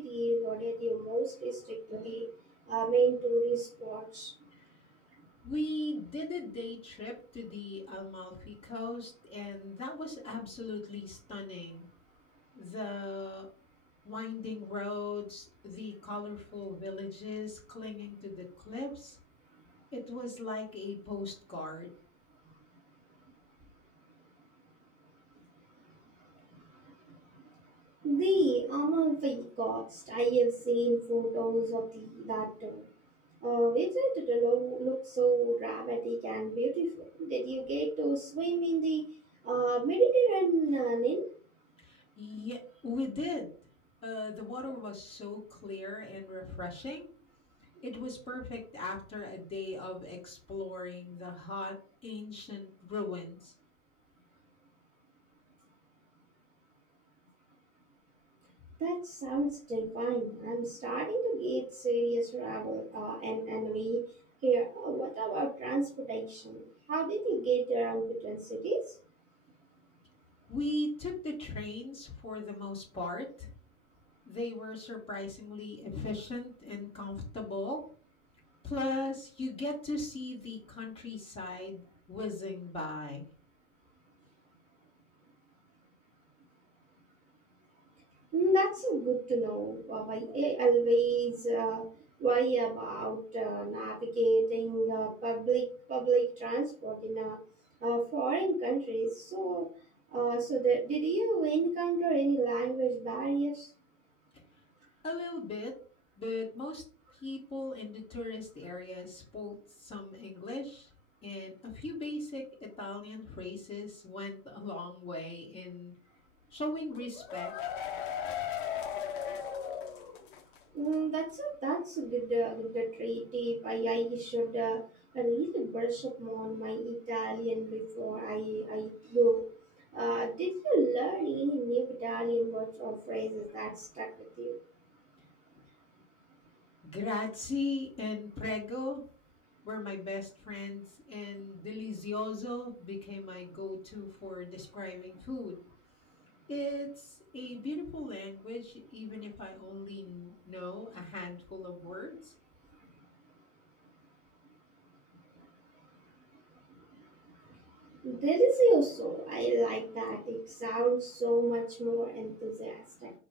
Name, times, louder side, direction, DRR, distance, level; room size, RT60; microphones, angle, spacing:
voice 1, 0.0-2.3 2.7-4.3 28.0-32.9 33.4-36.9 37.2-39.0 39.4-41.2 58.8-64.0 64.4-66.6 66.9-68.8 88.3-91.8 92.2-97.4 97.8-99.7 100.1-103.7 120.7-124.8 125.1-129.4 129.9-134.1 134.4-134.5 158.0-163.1, right 2 dB, 15° right, -3 dB, 0.9 m, -30 dB
voice 2, 5.4-11.9 12.5-13.5 14.0-19.2 19.9-21.9 41.8-43.5 44.0-47.1 47.8-51.8 52.0-53.5 70.5-73.5 74.3-77.8 78.6-81.8 82.1-83.3 105.0-105.7 106.2-106.8 107.1-110.9 111.2-115.9 116.5-117.5 136.8-139.0 139.6-145.6 146.5-152.3, left 2 dB, 15° left, -1 dB, 1.2 m, -39 dB
sound 1, 116.9-120.6 120.9-121.0 121.3-121.4, left 9 dB, 40° left, 0.5 m, -37 dB
4.9 x 2.2 x 4.8 m, 0.40 s
hypercardioid pair, 135°, 43 cm